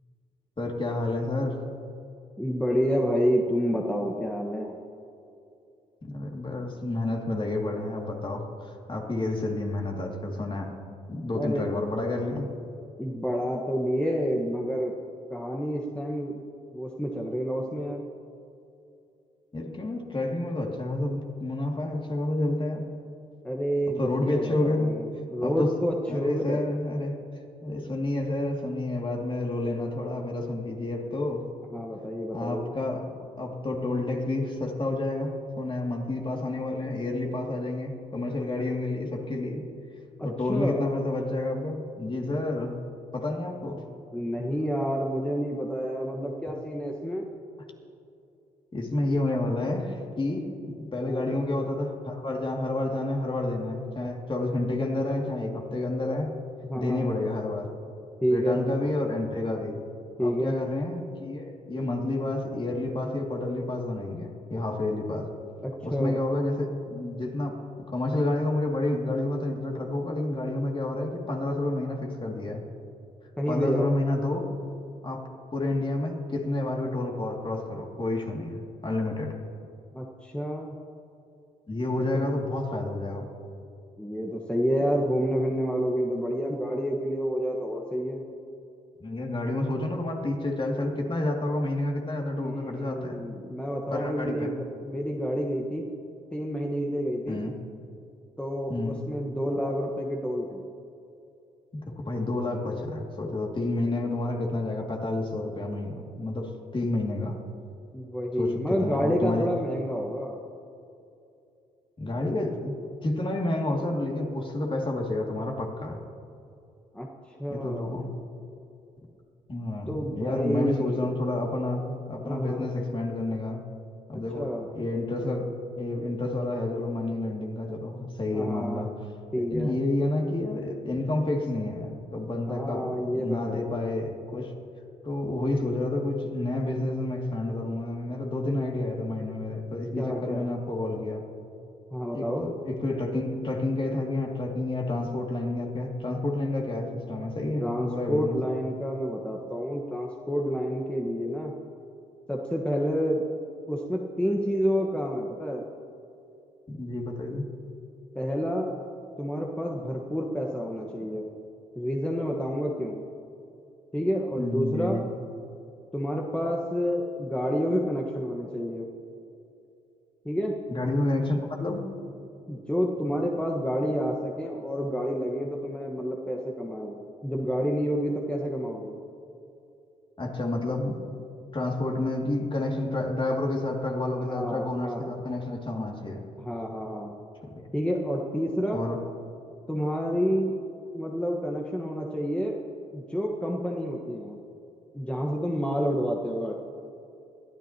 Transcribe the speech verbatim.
Sir क्या हाल है sir. बढ़िया भाई, तुम बताओ क्या हाल है। अरे बस मेहनत में लगे पड़े हैं। आप बताओ, आपकी कैसी चल रही है मेहनत आजकल? सुना है दो तीन अरे ट्रक और बड़ा कर लिए। बढ़ा तो लिए, मगर कहानी इस टाइम वो उसमें चल रही लॉस में यार। यार क्यों यार, ट्रैकिंग में तो अच्छा खासा मुनाफा है, अच्छा खासा चलता है यार। अरे अब तो रोड भी क्या अच्छे हो गए। बताऊं, अब तो रोड तो अच्छे हो अरे गए। सर, अरे अरे सुनिए सर, सुनिए, बाद में रो लेना, थोड़ा मेरा सुन लीजिए अब तो। हाँ बताइए बताइए। आपका अब तो टोल टैक्स भी सस्ता हो जाएगा। सुना है मंथली पास आने वाले हैं, ईयरली पास आ जाएंगे कमर्शियल गाड़ियों के लिए, सबके लिए। तो टोल अच्छा। में कितना पैसा बच जाएगा आपका। जी सर, पता नहीं आपको? नहीं यार, मुझे नहीं पता यार, मतलब क्या सीन है इसमें। इसमें ये होने वाला है कि पहले हाँ। गाड़ियों में क्या होता था, हर बार जा हर बार जाना है, हर बार देना है, चाहे चौबीस घंटे के अंदर है चाहे एक हफ्ते के अंदर है, हाँ देना हाँ ही हाँ। पड़ेगा हर बार। ठीक है। रिटर्न का भी और एंट्री का भी। ठीक अब क्या है। कर रहे हैं कि ये ये मंथली पास, ईयरली पास या क्वार्टरली पास बनाएंगे, या हाफ ईयरली पास। अच्छा। उसमें क्या होगा, जैसे जितना कमर्शियल गाड़ियों का, मुझे बड़ी गाड़ियों का तो नहीं पता ट्रकों का, लेकिन गाड़ियों में क्या हो रहा है कि पंद्रह सौ रुपये महीना फिक्स कर दिया है। कहीं भी पंद्रह सौ रुपये जाओ। महीना दो, आप पूरे इंडिया में कितने बार भी टोल क्रॉस करो, कोई इशू नहीं है, अनलिमिटेड। अच्छा। ये हो ये तो जाएगा तो बहुत फायदा हो जाएगा। ये तो सही है यार, घूमने फिरने वालों के लिए तो बढ़िया, गाड़ियों के लिए हो जाए तो और सही है। ये गाड़ियों में सोचो ना, तुम्हारा तीस से चालीस हजार कितना जाता होगा महीने का, कितना ज्यादा टोल का खर्चा आता है हम्म, मैं हर बताऊं अभी गाड़ी मेरी पे। मेरी गाड़ी गई थी, तीन महीने के लिए गई थी। हम्म। तो हम्म। उसमें दो लाख रुपए के टोल थे। देखो भाई, दो लाख बच रहा है, सोचो तो तीन महीने में तुम्हारा कितना जाएगा, पैंतालीस सौ रुपया महीना, मतलब तीन महीने का। वही, सोचो मगर कितना, और गाड़ी का तुम्हारी थोड़ा महंगा होगा। गाड़ी का जितना भी महंगा हो सर, लेकिन उससे तो पैसा बचेगा तुम्हारा, पक्का है। अच्छा। ये तो देखो। तो हाँ यार, मैं भी सोच रहा हूँ भाई। थोड़ा अपना अपना हाँ हाँ। बिजनेस एक्सपेंड करने का। अब अच्छा। देखो, ये इंटरेस्ट का, ये इंटरेस्ट वाला है, चलो मनी लेंडिंग का, चलो सही है, मान ला। हाँ। ठीक लेकिन है। ये ये है ना कि यार, इनकम फिक्स नहीं है, कब बंदा कब हाँ ये तो ना है। दे पाए कुछ। तो वही सोच रहा था कुछ नया बिजनेस में एक्सपेंड करूंगा। मेरे दो तीन आइडिया आए थे माइंड में मेरे, तो इसी क्या चक्कर में क्या। मैंने आपको कॉल किया। हाँ एक बताओ। तो एक तो ये ट्रकिंग ट्रकिंग का ही था कि हाँ, ट्रकिंग या ट्रांसपोर्ट लाइन का क्या, ट्रांसपोर्ट लाइन का क्या सिस्टम है, सही है, हो रहा है ट्रांसपोर्ट बिजनेस? लाइन का मैं बताता हूँ, ट्रांसपोर्ट लाइन के लिए ना, सबसे पहले उसमें तीन चीजों का काम है, पता है। जी बताइए। पहला, तुम्हारे पास भरपूर पैसा होना चाहिए। रीजन मैं बताऊंगा क्यों। ठीक है। और हम्म, जी दूसरा, जी। तुम्हारे पास गाड़ियों के कनेक्शन होने चाहिए। ठीक है। गाड़ियों का कनेक्शन का मतलब? जो तुम्हारे पास गाड़ी आ सके और गाड़ी लगे तो तुम्हें मतलब पैसे कमाए। जब गाड़ी नहीं होगी तो कैसे कमाओगे। अच्छा, मतलब ट्रांसपोर्ट में कि कनेक्शन ड्राइवरों के साथ, ट्रक वालों के साथ, ट्रक हाँ ओनर्स के हाँ साथ कनेक्शन अच्छा होना चाहिए। हाँ हाँ हाँ। चलिए। ठीक है। और तीसरा, और? तुम्हारी मतलब कनेक्शन होना चाहिए जो कंपनी होती है, जहां से तुम माल उठवाते हो गाड़ी।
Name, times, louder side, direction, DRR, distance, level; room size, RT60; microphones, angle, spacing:
voice 1, 0.6-1.6 6.0-10.8 11.1-12.5 19.5-22.8 24.0-24.9 25.4-25.8 26.1-27.1 27.6-31.5 32.3-39.6 40.2-42.8 43.1-43.8 48.7-50.5 50.8-56.4 56.7-57.7 58.3-59.8 60.2-65.3 65.8-72.6 73.5-74.5 75.0-75.2 75.5-79.3 81.7-83.3 89.0-93.2 93.9-94.6 97.3-97.5 98.7-99.0 101.7-107.4 108.4-109.5 112.0-112.8 113.0-116.0 117.5-118.1 119.5-123.6 124.1-124.5 124.7-125.4 125.8-128.9 129.4-134.5 135.0-141.2 142.1-148.4 156.7-157.5 164.4-165.1 170.7-171.9 180.2-181.0 181.5-186.2 188.7-189.0, left 2 dB, 30° left, 0 dB, 2.5 m, -29 dB
voice 2, 2.4-4.7 11.3-11.6 13.0-14.9 15.3-16.4 16.7-18.1 23.4-26.6 31.7-32.7 40.2-40.8 44.1-47.3 51.0-51.4 56.7-57.1 58.2-58.6 60.2-60.5 65.6-66.2 73.4-73.9 79.9-80.7 82.0-82.3 84.0-88.2 92.4-95.9 96.3-97.4 98.4-100.6 107.9-110.4 116.9-117.9 119.9-121.1 122.2-122.7 124.3-124.7 128.3-128.9 129.3-129.8 132.5-133.7 140.0-140.5 141.9-142.5 147.6-151.5 152.3-153.2 153.7-155.6 158.1-158.8 159.2-161.3 161.7-163.0 163.9-165.0 165.9-168.9 170.2-170.6 172.5-178.9 184.2-185.1 186.4-187.1 187.7-188.8 189.7-190.6 190.9-192.6 192.9-194.4 194.9-196.5, equal, 5° left, -1 dB, 1.4 m, -29 dB
21.0 x 12.5 x 3.0 m, 2.6 s
supercardioid pair, 55°, 16 cm